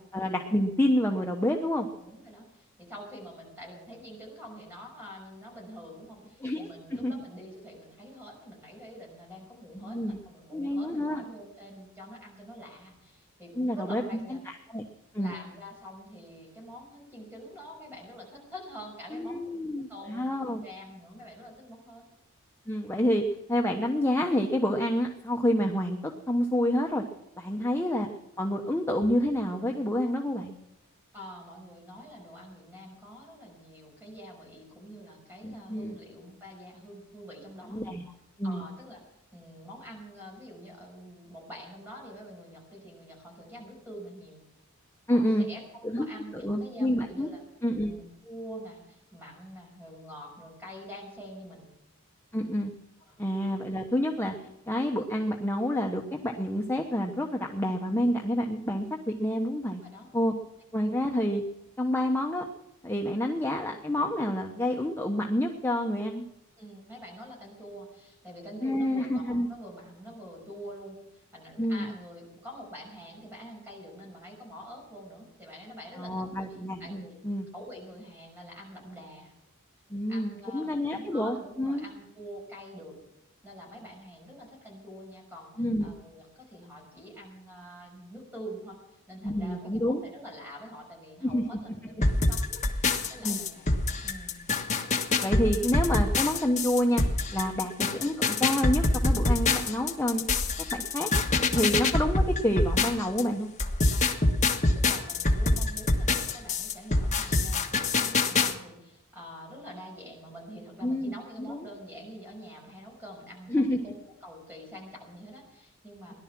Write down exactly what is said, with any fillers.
Gọi là, đặt niềm tin vào người đầu bếp, đúng không? Đúng rồi đó. Thì sau khi mà mình tại vì mình thấy chiên trứng không thì nó, a, nó bình thường, đúng hông? Thì mình lúc đó mình đi siêu thị mình thấy hến mình nảy ra ý định là đang có mùi hến nè, Ừm, xong mình cũng mua hay hến quá mình ha. bỏ vô thêm cho nó ăn cho nó lạ, thì Đúng cũng là đầu rất là bếp cũng may sáng mắn. tạo thiệt, ừm. Làm ra xong thì cái món hến chiên trứng đó mấy bạn rất là thích, thích hơn cả cái món Ừm, tôm wow! rang nữa, mấy bạn rất là thích món hến. Ừm, vậy thì theo bạn đánh giá thì cái bữa ăn á, sau khi mà hoàn tất xong xuôi hết rồi, bạn thấy là mọi người ấn tượng như thế nào với cái bữa ăn đó của bạn? Ờ, mọi người nói là đồ ăn Việt Nam có rất là nhiều cái gia vị cũng như là cái, Ừm a, hương hưm. liệu đa dạng hương hương vị trong Đậm đó. đà, Ờ, ừm. tức là, ừm, món ăn, ơ, ví dụ như, ờ, một bạn trong đó đi, với bạn người Nhật đi thì người Nhật họ thường sẽ ăn nước tương là nhiều. Ừm, Họ ừm, sẽ không kiểu có nó ăn những tựa cái gia nguyên vị bản, như là, ừm, ừm. ừm, chua nè, mặn nè, rồi ngọt, rồi cay đan xen như mình. Ừm, ừm. À, vậy là thứ nhất là cái bữa ăn bạn nấu là được các bạn nhận xét là rất là đậm đà và mang đậm cái bản bản sắc Việt Nam, đúng hông bạn? Đúng rồi đó. Ồ, ngoài ra thì trong ba món đó thì bạn đánh giá là cái món nào là gây ấn tượng mạnh nhất cho người ăn? Ừm, mấy bạn nói là canh chua, tại vì canh chua nó vừa ngọt, À. nó vừa mặn, nó vừa chua luôn. Và n à, Ừm. người có một bạn Hàn thì bạn ấy ăn cay được nên bạn ấy có bỏ ớt vô nữa, thì bạn ấy nói bạn ấy rất là thích, Ồ, bà tại vì ừm. khẩu vị người Hàn là là ăn đậm đà, Ừm, ăn, cũng na ơ, ná đúng chứ đó, bộ, đúng rồi, ừm. ăn chua cay được, nên là mấy bạn Hàn rất là thích canh chua nha. Còn, Ừm. ờ, người Nhật á thì họ chỉ ăn, a, nước tương thôi, nên thành ra Ừm, mấy cũng cái món đúng. này rất là lạ với họ tại vì hầu hết là người ta dùng nước mắm với lại Ừm. là ừm. Vậy thì nếu mà cái món canh chua nha, là đạt được cái ấn tượng cao nhất trong cái bữa ăn của bạn nấu cho các bạn khác á, thì nó có đúng với cái kỳ vọng ban đầu của bạn hông? Tức là mình luôn mong muốn là cho các bạn ấy trải nghiệm ẩm thực Việt Nam, tại vì ẩm thực Việt Nam thì, ờ, rất là đa dạng, mà mình thì thật ra mình chỉ Ừm, nấu những cái cũng món đúng. đơn giản như ở nhà mình hay nấu cơm mình ăn thôi chứ cũng hông có cầu kỳ sang trọng gì hết á. Nhưng mà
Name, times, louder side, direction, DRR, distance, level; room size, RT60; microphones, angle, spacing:
voice 1, 0.1-1.9 6.4-6.7 7.0-7.1 9.7-10.2 10.5-11.2 13.6-14.0 14.3-14.8 15.1-15.3 19.1-20.6 22.7-26.0 26.3-27.0 27.4-28.1 28.4-30.5 35.4-35.9 37.7-38.0 38.4-38.6 45.1-45.5 45.8-46.1 46.3-47.3 47.6-48.0 52.3-52.7 53.2-54.4 54.7-59.8 60.1-60.3 60.7-61.4 61.8-62.5 62.8-66.2 68.6-69.5 71.6-71.9 76.0-77.5 79.9-81.9 85.6-85.9 89.2-90.0 91.2-91.4 93.2-93.4 95.2-97.0 97.3-100.2 100.7-101.3 101.5-103.5 110.8-111.7 113.5-113.8, left 1 dB, 10° left, 1 dB, 1.0 m, -28 dB
voice 2, 2.0-14.4 15.1-19.4 19.9-22.1 27.5-27.7 31.1-37.8 38.4-39.0 39.3-44.4 45.1-47.4 47.8-51.7 53.1-53.2 59.7-60.1 60.8-61.0 66.6-76.3 76.8-77.2 77.5-79.3 80.1-83.0 83.4-85.5 85.8-93.6 94.0-94.4 97.3-97.5 103.9-113.7 114.2-116.2, equal, 10° right, -1 dB, 6.1 m, -46 dB
sound 1, 92.0-103.2 103.6-108.5, left 3 dB, 35° left, 1.4 m, -25 dB
18.0 x 11.5 x 6.0 m, 0.88 s
head